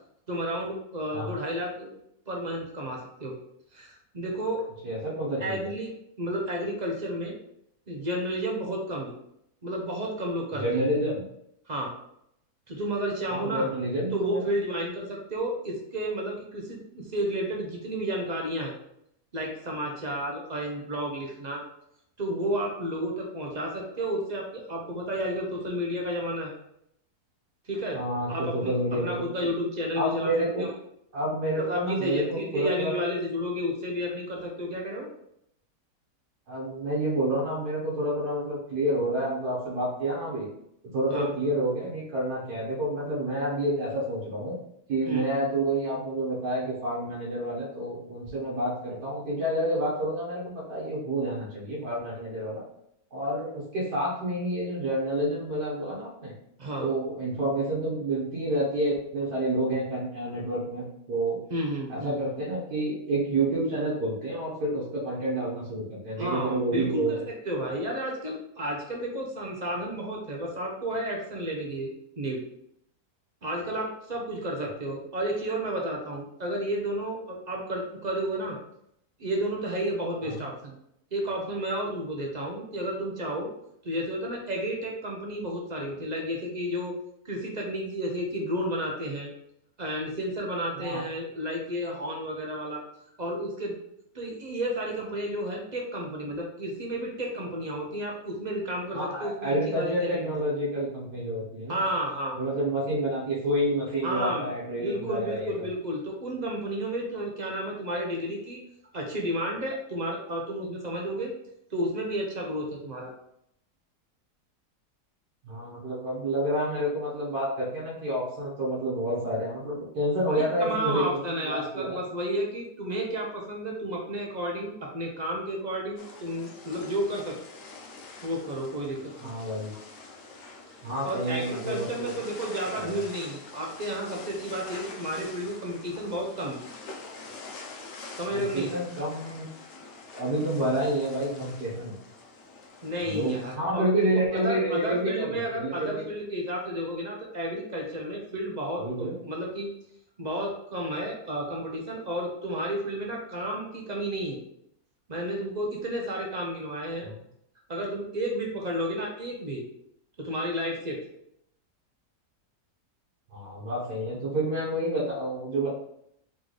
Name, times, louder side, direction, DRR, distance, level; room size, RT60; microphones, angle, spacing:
voice 1, 0.3-1.9 2.3-3.4 3.7-4.6 5.4-5.9 6.2-7.3 7.9-9.1 9.6-10.8 11.7-11.9 12.7-13.7 14.1-18.7 19.3-21.6 22.2-26.5 27.7-28.0 28.3-28.7 29.0-30.3 30.6-30.7 31.6-35.1 41.1-41.3 45.1-45.2 56.6-56.9 61.5-62.4 66.2-67.2 67.4-72.4 73.4-78.6 79.2-80.7 81.1-83.5 83.8-86.9 87.2-89.3 89.8-92.8 93.2-93.8 94.1-100.3 101.7-102.4 104.0-104.5 104.8-108.6 108.9-111.3 111.7-113.1 120.3-127.4 128.2-129.3 131.0-136.6 138.2-138.7 142.8-143.9 144.3-149.7 150.2-154.4 155.1-157.1 157.7-159.6 160.2-161.0, equal, 45° right, -1 dB, 0.5 m, -32 dB
voice 2, 4.8-5.7 10.6-11.2 13.3-14.4 27.9-29.3 29.9-30.7 31.1-32.9 36.5-40.5 40.8-44.5 44.9-52.6 53.1-56.3 56.8-61.4 61.9-67.3 80.2-80.4 90.8-91.1 98.9-101.8 102.3-105.5 115.4-122.0 129.2-129.7 130.8-132.2 132.8-132.9 138.3-139.5 140.1-141.9 143.0-146.0 148.8-149.1 157.0-157.2 163.3-165.7, right 1 dB, 70° right, -7 dB, 1.6 m, -29 dB
sound 1, 126.0-143.6, left 3 dB, 60° left, 1.0 m, -45 dB
3.8 x 3.2 x 3.9 m, 0.74 s
omnidirectional pair, 1.8 m